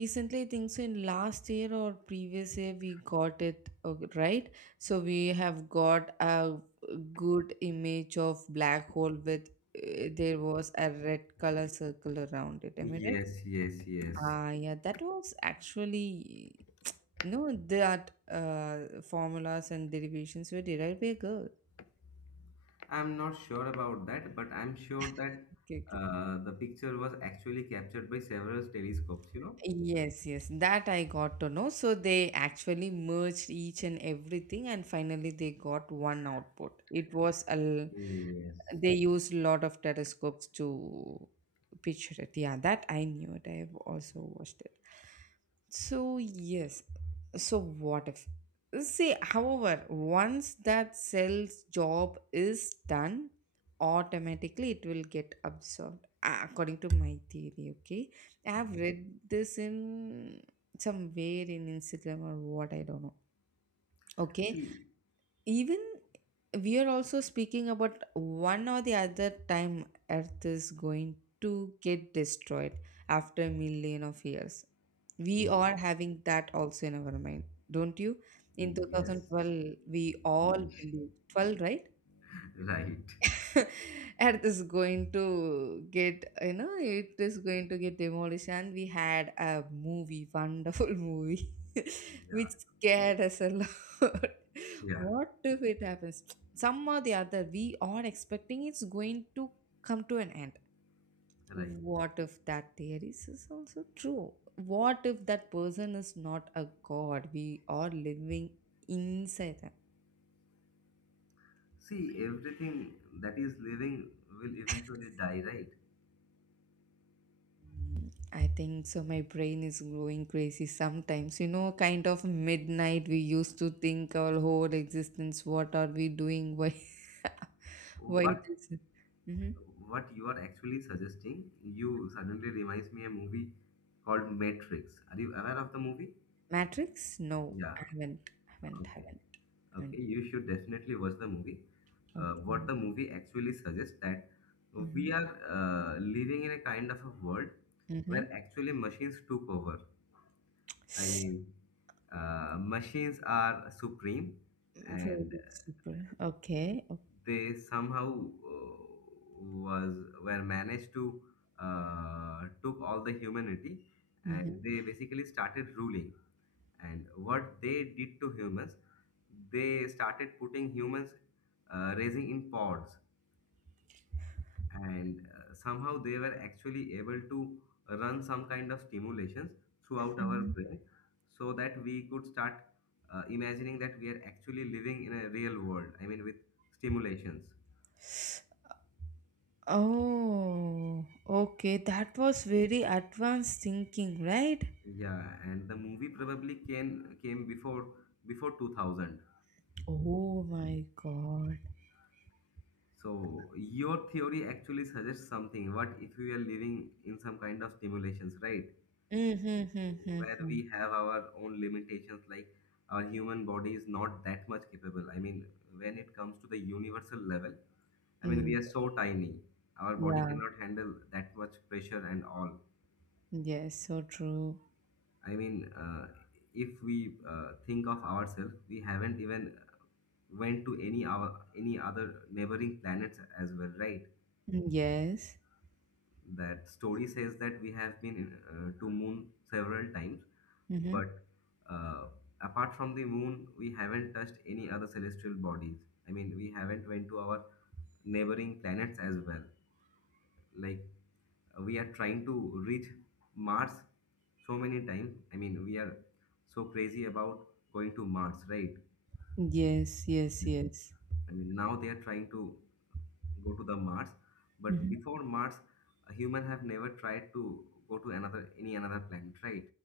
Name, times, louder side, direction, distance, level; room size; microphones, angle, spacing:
voice 1, 0.0-3.6 3.8-9.4 9.7-13.2 14.2-16.5 17.2-21.5 25.0-25.1 25.7-25.8 29.6-38.1 38.7-41.2 41.8-44.5 44.9-45.2 45.7-46.8 47.3-48.1 48.7-53.3 53.8-60.4 60.8-63.1 64.2-64.5 65.5-66.0 66.5-71.1 71.4-72.7 73.1-74.6 75.2-77.4 77.7-78.2 78.6-81.1 81.3-81.8 83.2-91.5 91.8-92.5 92.8-96.1 96.5-99.5 99.8-100.5 101.5-104.3 104.6-108.5 108.9-109.6 114.7-114.8 117.7-127.3 127.6-128.4 129.3-129.5 136.5-138.2 138.6-139.0 139.8-139.9 142.1-142.7 144.8-145.1 147.9-148.3 150.9-151.2 154.8-155.4 155.9-157.0 164.2-164.6 174.2-174.3 180.2-180.5 188.0-188.4 189.7-194.7 199.9-201.6 209.1-210.6 218.2-218.6 220.0-220.4 223.3-224.6 234.5-235.3 240.7-241.0 259.4-260.7 264.7-265.0, right 5 dB, 35° right, 0.3 m, -34 dB
voice 2, 12.8-14.6 22.9-25.5 25.9-29.6 36.1-36.4 37.9-38.6 44.1-44.2 58.7-58.8 64.5-64.8 71.5-71.6 75.4-75.6 78.6-79.2 80.0-80.1 80.4-80.8 82.2-83.2 92.3-92.5 94.8-95.1 96.5-96.6 101.5-101.8 111.4-111.5 111.8-115.7 128.0-128.4 129.5-133.5 134.0-136.1 137.5-137.9 138.7-139.1 139.7-141.7 142.2-144.3 144.7-147.6 148.1-149.8 150.1-150.2 151.0-151.5 152.1-154.4 154.8-155.4 157.3-163.8 164.3-166.1 166.8-168.8 169.3-171.2 171.7-173.0 174.7-177.6 177.9-179.6 179.9-180.8 181.4-182.7 183.1-186.4 186.8-187.4 194.8-199.2 203.0-208.7 209.8-212.5 212.9-217.6 218.2-219.4 219.8-222.6 225.2-226.2 226.5-229.7 230.3-234.0 236.2-240.2 240.8-241.2 241.7-245.8 246.1-247.5 248.0-249.5 250.5-250.9 251.5-253.1 253.3-253.9 254.5-256.0 256.5-258.8 260.4-260.5 261.3-262.7 263.4-264.2 264.6-265.7 266.1-269.6, left 5 dB, 85° left, 0.6 m, -38 dB
12.0 x 4.4 x 4.9 m
head